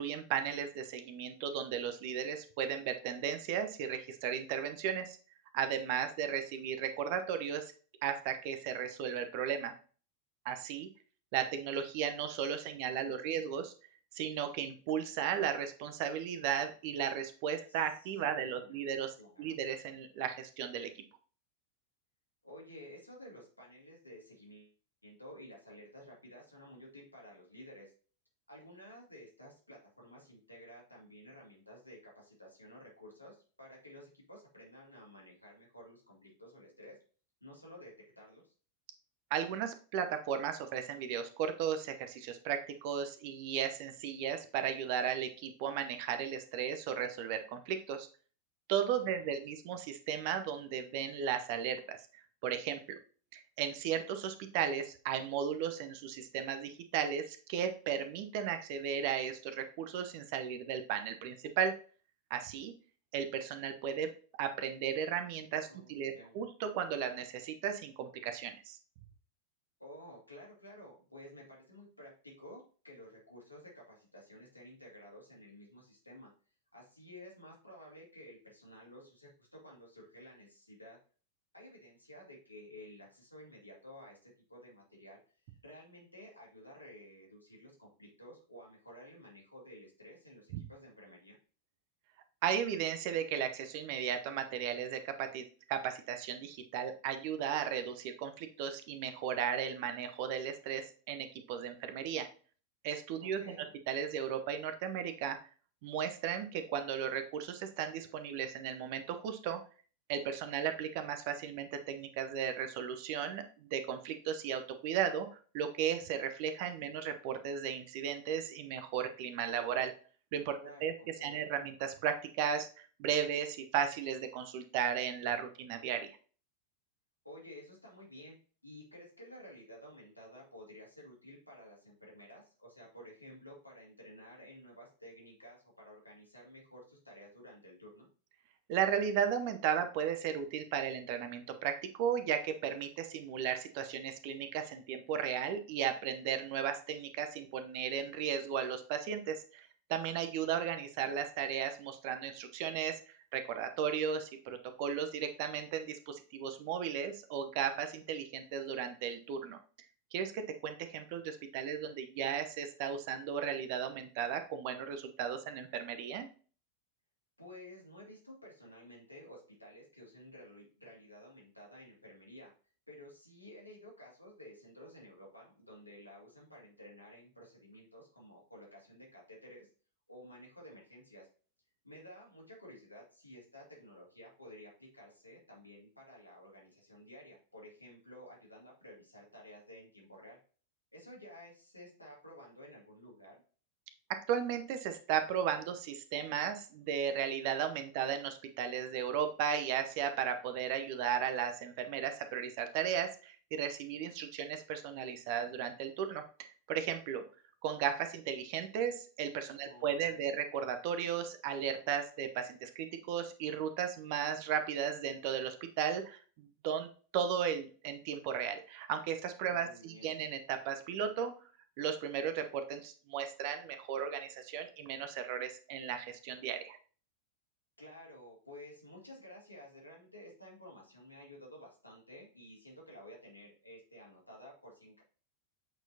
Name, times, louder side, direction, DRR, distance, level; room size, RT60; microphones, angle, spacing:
voice 1, 0.0-5.2 5.5-7.7 8.0-9.7 10.4-10.9 11.3-13.7 14.1-20.9 39.3-48.1 48.7-52.0 52.4-53.0 53.3-61.8 62.3-62.7 63.1-64.1 64.4-68.8 90.5-90.6 92.4-102.3 102.8-103.6 103.9-105.4 105.8-109.6 110.1-115.3 115.5-119.9 120.3-120.9 121.2-122.7 123.0-126.2 138.7-159.6 160.1-166.3 194.3-207.2 207.6-216.9 217.1-221.3 221.8-226.8, right 8 dB, 45° right, 9 dB, 0.8 m, -35 dB
voice 2, 13.1-13.4 17.7-18.9 19.2-19.5 22.4-24.7 25.0-27.9 28.5-37.0 37.4-38.5 49.0-49.4 65.7-66.5 69.8-76.3 76.7-81.0 81.5-85.2 85.6-91.3 103.2-103.8 120.6-121.5 127.2-128.4 128.6-138.1 167.4-172.5 172.9-179.7 180.1-181.3 181.8-190.4 190.9-193.4 209.6-210.4 219.5-220.2 227.8-235.0, equal, 90° left, -3 dB, 2.4 m, -53 dB
7.9 x 4.5 x 2.8 m, 0.39 s
figure-of-eight pair, 90°, 0 cm